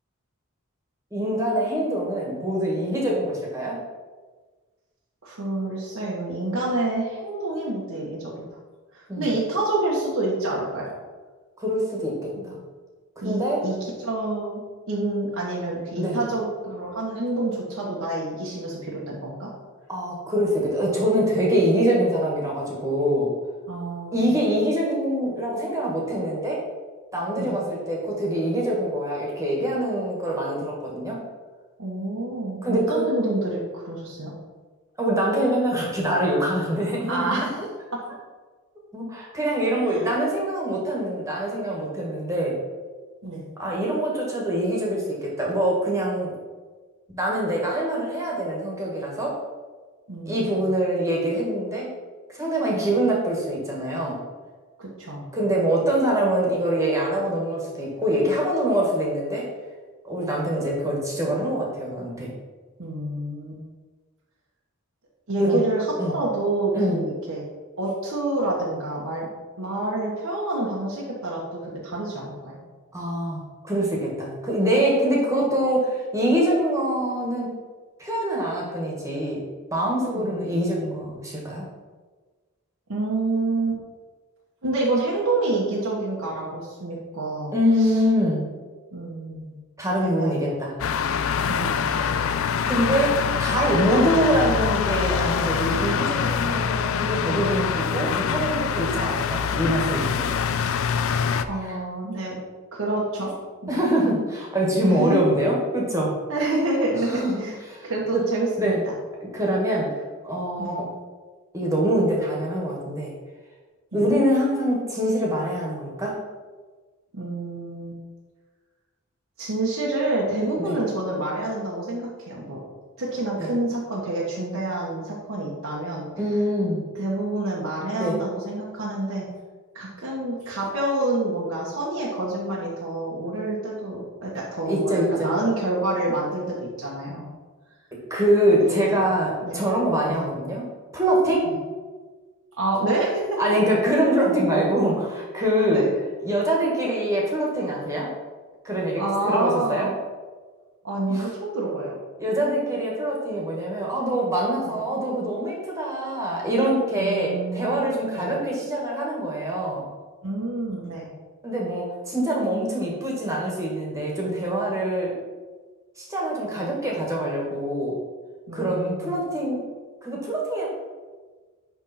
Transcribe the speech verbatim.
인간의 행동은 모두 이기적인 것일까요? 글쎄요. 인간의 행동이 모두 이기적이다. 근데 음. 이타적일 수도 있지 않을까요? 그럴 수도 있겠다. 이 근데 이기적인 아니면 그 네. 이타적으로 하는 행동조차도 나의 이기심에서 비롯된 건가? 아 그럴 수 있겠다. 어 저는 되게 이기적인 사람이라 가지고 이게 아. 이기적이라고 생각을 못 했는데 남들이 네. 봤을 때 "그거 되게 이기적인 거야." 이렇게 얘기하는 걸 많이 들었거든요. 어. 근데 어떤 그 행동들이 그러셨어요? 아 우리 남편이 맨날 그렇게 나를 욕하는데 아. 뭐 그냥 이런 거 나는 생각은 못 했는 나는 생각을 못 했는데 네. '아 이런 것조차도 이기적일 수 있겠다.' 뭐 그냥 나는 내가 할 말을 해야 되는 성격이라서 이 음. 부분을 얘기를 했는데 상대방이 기분 나쁠 수 있잖아요. 그쵸. 근데 뭐 어떤 사람은 이거를 얘기 안 하고 넘어갈 수도 있고 얘기하고 넘어갈 수도 있는데 우리 남편은 이제 그걸 지적을 한 것 같아요 저한테. 음. 그래서 얘기를 음. 하더라도 그 음. 이렇게 어투라든가 말 말을 표현하는 방식에 따라 또 그게 다르지 않을까요? 아 그럴 수 있겠다. 그 내 근데 그것도 이기적인 거는 표현은 안 할 뿐이지 마음속으로는 음. 이기적인 것일까요? 음. 근데 이건 행동이 이기적인가라고 했으니까 음. 음. 다른 네. 부분이겠다. 근데 다 모두라는 게 아무래도 이기적인 게 대부분일 테고 이타적인 것도 있지 않을까요? 우리나라 사람들. 어 네. 그렇죠. 아 질문 어려운데요? 그쵸? 네. 그래도 그 네. 재밌습니다. 그러면 네. 어 이게 너무 근데 당연한 것 같은데 네. 우리는 항상 진실을 말해야 하는 걸까? 음. 진실을 대부분은 네. 저는 말해야 된다고 생각해요. 뭐 특히나 네. 큰 사건 되게 중대한 사건이 있다면 음. 대부분은 말해야 네. 한다고 생각하는데 가끔 가벼운 뭔가 선의의 거짓말이 더 옳을 때도 그러니까 더 있죠, 뭐랄까 있죠. 나은 결과를 만들 때도 있잖아요. 그 그래서 제가 네. 저런 거 많이 네. 하거든요. 플러팅? 네. 아 네? 아니 그러니까 그런 플러팅 말고 그 네. 여자들끼리의 플러팅 아세요? 그런 얘기 혹시 아. 들어보셨어요? 아니요. 처음 들어봐요. 여자들끼리의 플러팅이 뭐냐면 "아 너 만나서 어 너 그거 너무 이쁘다." 이렇게 음. 대화를 좀 가볍게 시작을 하는 거예요. 음 네. 근데 뭐 진짜로 뭐 엄청 이쁘진 않을 수 있는데 좀 대화를 시작을 좀 가볍게 가져가려고 그런 음. 플러팅 그게 플러팅이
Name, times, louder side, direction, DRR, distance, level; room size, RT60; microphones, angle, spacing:
voice 1, 1.1-3.8 9.1-9.3 11.6-12.5 13.2-13.6 16.0-16.2 19.9-23.3 24.1-26.6 27.1-31.2 32.6-33.0 35.0-37.5 38.9-42.6 43.6-46.3 47.1-49.4 50.2-51.9 52.3-54.2 55.3-59.5 60.0-62.3 65.4-65.6 66.0-66.1 66.7-67.0 72.9-77.5 78.0-79.4 79.7-81.6 87.5-88.5 89.8-90.7 92.7-93.1 93.4-100.4 103.7-106.1 107.0-108.3 108.6-108.8 109.3-109.9 110.2-110.9 111.5-113.1 113.9-116.2 120.6-120.8 123.4-123.5 126.1-126.9 128.0-128.2 134.7-135.3 138.1-140.6 140.9-141.6 143.4-145.9 146.2-148.1 148.6-149.9 151.1-151.3 152.2-159.9 161.4-165.1 166.0-168.0 168.5-169.6 170.0-170.7, right 1 dB, 15° right, -3 dB, 1.7 m, -24 dB
voice 2, 5.2-8.3 8.9-10.9 12.4-12.6 13.2-14.6 14.9-19.5 23.7-24.5 27.4-27.5 31.8-34.3 37.1-37.6 37.9-38.0 39.8-40.0 43.2-43.4 50.1-50.6 52.7-52.9 54.8-55.3 62.8-63.6 65.3-67.4 67.8-69.3 69.6-72.6 80.1-80.3 82.9-83.8 84.6-87.5 88.9-89.6 90.0-90.6 91.5-92.0 101.5-102.4 102.7-103.3 103.6-103.8 104.9-105.2 106.3-107.5 107.8-108.8 110.6-110.8 113.9-114.0 117.1-118.0 119.4-122.6 123.0-126.1 127.0-129.3 129.7-137.3 138.7-139.1 139.4-139.6 140.1-140.3 141.4-141.5 142.6-143.4 145.7-145.9 149.0-149.9 150.8-152.0 154.6-154.8 157.0-157.7 158.1-158.3 160.2-161.1 168.5-169.2, right 2 dB, 85° right, -5 dB, 1.4 m, -28 dB
sound 1, 90.8-101.4, left 7 dB, 70° left, 0.4 m, -24 dB
10.5 x 3.6 x 4.3 m, 1.4 s
head